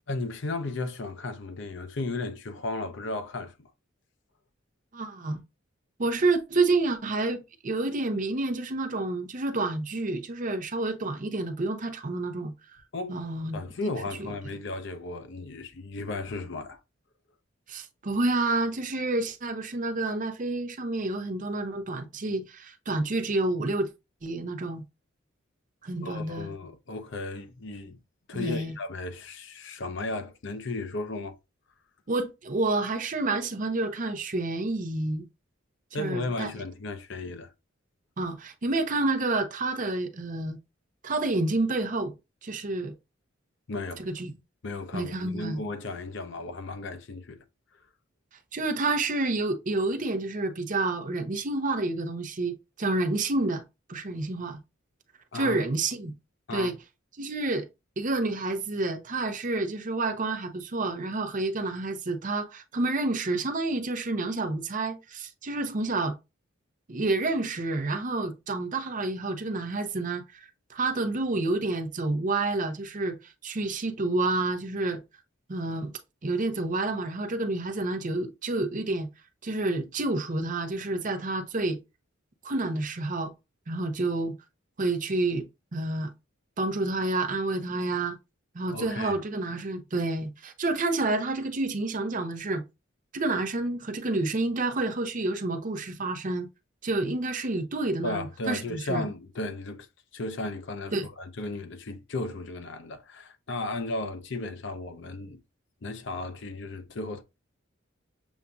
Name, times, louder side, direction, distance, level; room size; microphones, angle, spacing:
voice 1, 0.1-3.7 12.9-13.2 13.5-16.8 26.0-28.0 28.3-31.4 35.9-37.5 43.7-44.1 44.6-47.4 55.3-55.6 56.5-56.7 88.7-89.2 98.0-99.9 100.1-105.4 105.8-107.2, left 2 dB, 60° left, 0.6 m, -35 dB
voice 2, 4.9-5.4 6.0-12.5 13.1-13.6 17.7-23.9 24.2-24.8 25.8-26.5 28.3-28.8 32.1-35.3 35.9-36.5 38.2-40.6 41.0-42.1 42.4-42.9 44.0-44.3 44.9-45.6 48.5-53.6 53.9-54.6 55.3-56.1 56.5-56.8 57.2-57.7 58.0-66.2 66.9-75.0 75.5-79.1 79.4-81.8 82.4-83.3 83.7-84.3 84.8-85.5 85.7-86.1 86.6-88.2 88.5-92.6 93.1-96.5 96.8-99.0 100.9-101.0, right 2 dB, 40° right, 0.6 m, -29 dB
7.0 x 2.6 x 2.3 m
head